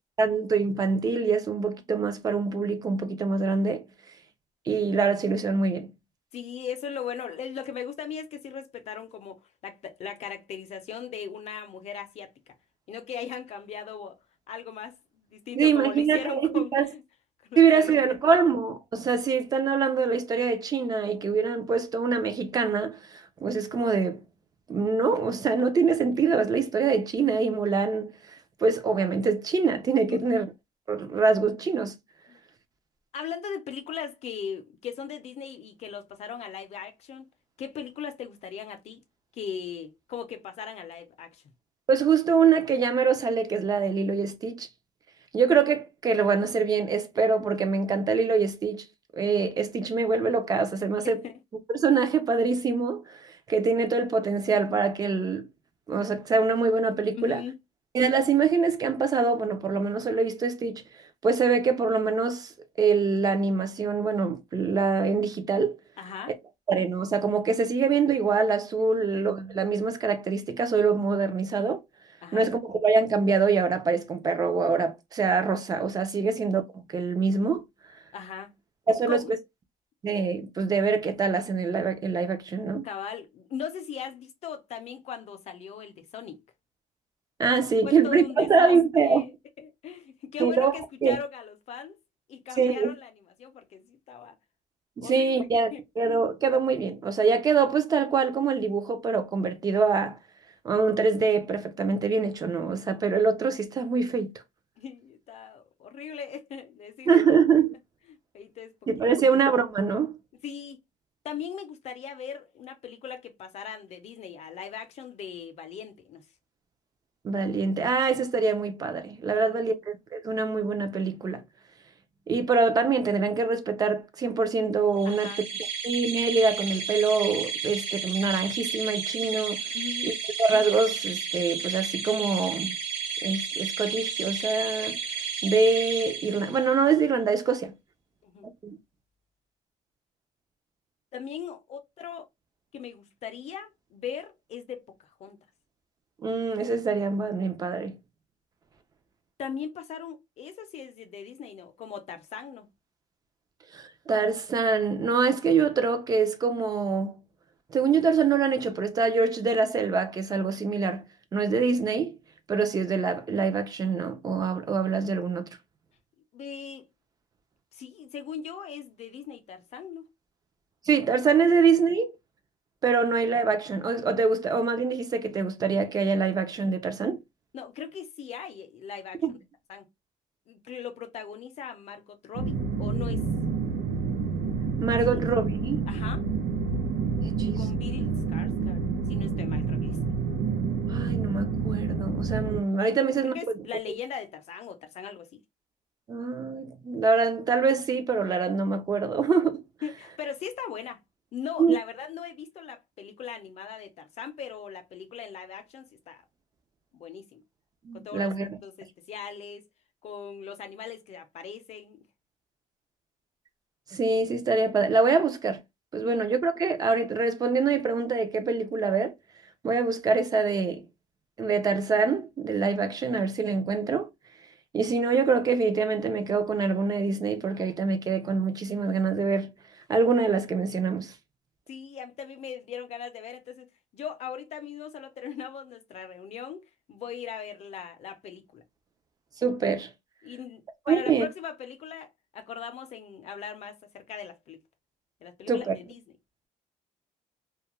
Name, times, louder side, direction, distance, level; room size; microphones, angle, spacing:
voice 1, 0.2-3.9 4.7-5.9 15.5-16.9 17.6-24.2 24.7-30.5 30.9-32.0 41.9-44.7 45.3-48.8 49.2-51.2 51.7-55.5 55.9-57.4 57.9-60.8 61.2-62.5 62.8-65.8 66.7-71.8 72.3-77.6 78.9-79.4 80.0-82.9 87.4-89.2 90.4-90.7 91.0-91.2 92.6-92.9 95.0-100.2 100.6-104.3 107.1-107.7 108.9-110.2 117.2-121.4 122.3-125.5 125.8-129.6 130.0-132.7 133.2-135.0 135.4-137.7 138.6-138.8 146.2-148.0 153.7-157.2 157.7-161.0 161.3-162.2 162.5-165.5 170.9-172.1 172.8-177.2 179.2-179.3 184.8-185.8 187.2-187.7 190.9-193.3 193.9-194.0 196.1-199.6 201.6-201.8 207.9-208.6 213.9-215.6 215.9-219.1 219.6-220.8 221.4-224.1 224.7-229.5 229.9-231.1 239.4-239.9 240.9-241.3 245.5-245.8, right 5 dB, 25° right, 0.4 m, -25 dB
voice 2, 6.3-12.3 12.9-14.2 14.5-15.0 15.3-17.0 17.4-18.0 30.1-30.4 32.3-32.4 33.1-37.3 37.6-39.0 39.3-41.4 51.0-51.3 57.1-57.6 66.0-66.4 69.0-69.1 72.2-72.5 78.1-78.5 78.9-79.3 82.8-86.4 87.8-89.3 89.6-92.0 92.3-93.1 93.4-94.4 95.0-95.8 104.8-107.3 108.3-108.9 110.4-110.8 111.2-116.2 119.3-119.8 125.0-125.4 129.7-130.2 138.2-138.5 141.1-142.2 142.7-145.4 149.4-152.7 166.3-166.9 167.7-170.0 177.5-179.2 179.7-179.9 180.5-183.2 185.1-185.2 185.9-186.2 187.6-188.8 189.1-189.9 193.2-195.4 199.8-201.0 201.3-206.2 206.9-207.4 207.9-208.3 208.6-209.6 210.0-212.0 216.0-216.2 231.7-233.7 233.9-236.6 236.9-238.6 240.2-240.6 240.9-242.1 242.3-244.6 245.2-246.0, left 8 dB, 50° left, 0.5 m, -39 dB
sound 1, 125.0-136.8, right 6 dB, 45° right, 0.9 m, -32 dB
sound 2, 182.3-192.6, right 5 dB, 85° right, 0.6 m, -28 dB
2.3 x 2.1 x 2.9 m
cardioid pair, 170°, 14 cm